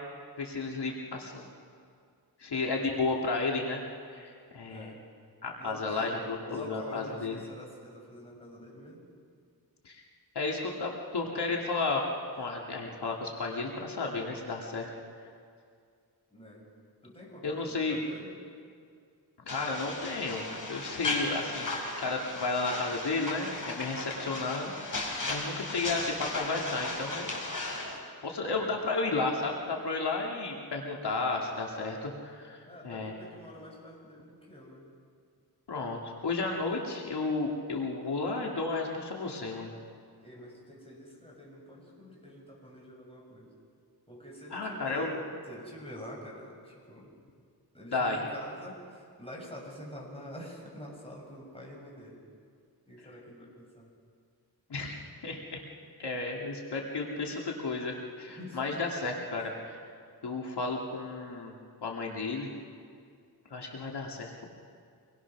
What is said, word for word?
precisa de, assim, se é de boa pra ele, né? É, a casa lá, já tô da casa dele. Será se ele vai fazer na casa dele mesmo? É isso que eu tava- tô querendo falar com a, a gente falar com os pais dele pra saber, né, se dá certo. Né? Tu tem Eu contato não com os pais dele? sei, cara, não tenho. Eu sei, assim, o cara vai lá na casa dele, né? Quer me recepcionar, mas nunca cheguei assim pra conversar, então, posso, eu, dá pra eu ir lá, sabe? Dá pra eu ir lá e perguntar se dá certo. É, até É, porque tu mora mais perto dele do que eu, né? pronto. Hoje à noite eu, eu vou lá e dou uma resposta a você, mano. Ei, mas tu tem que ser discreto, ele não pode descobrir que a gente tá planejando alguma coisa. Porque se ele Ah, cara, eu. tiver, se ele tiver lá, cara, tipo, ele chega em Dai. casa, lá está, tu sentado na, na sala com o pai e a mãe dele. O que será que ele vai pensar? É, eu espero que ele não pense outra coisa. Mas dá certo, cara. Eu falo com, com a mãe dele. Eu acho que vai dar certo, pô.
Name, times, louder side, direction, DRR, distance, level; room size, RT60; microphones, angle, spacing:
voice 1, 0.4-1.5 2.4-3.8 4.1-4.9 5.4-7.4 9.8-10.0 10.3-12.1 12.4-14.9 17.4-18.0 19.5-20.4 20.7-21.7 22.0-27.3 28.2-33.1 35.7-39.7 44.5-45.2 47.9-48.2 54.7-55.6 56.0-59.8 60.2-61.5 61.8-62.5 63.5-64.3, left 3 dB, 80° left, -1 dB, 2.3 m, -33 dB
voice 2, 4.7-5.0 5.6-6.2 6.5-9.0 16.3-16.7 17.0-18.4 28.4-28.7 32.6-34.9 40.2-43.5 44.1-45.1 45.5-47.1 47.7-52.2 52.9-53.9 58.4-58.8 59.4-59.5, equal, 15° left, -2 dB, 6.8 m, -46 dB
sound 1, 19.5-28.0, left 2 dB, 55° left, 4.8 m, -36 dB
26.0 x 21.0 x 6.1 m, 2.2 s
wide cardioid pair, 80°, 39 cm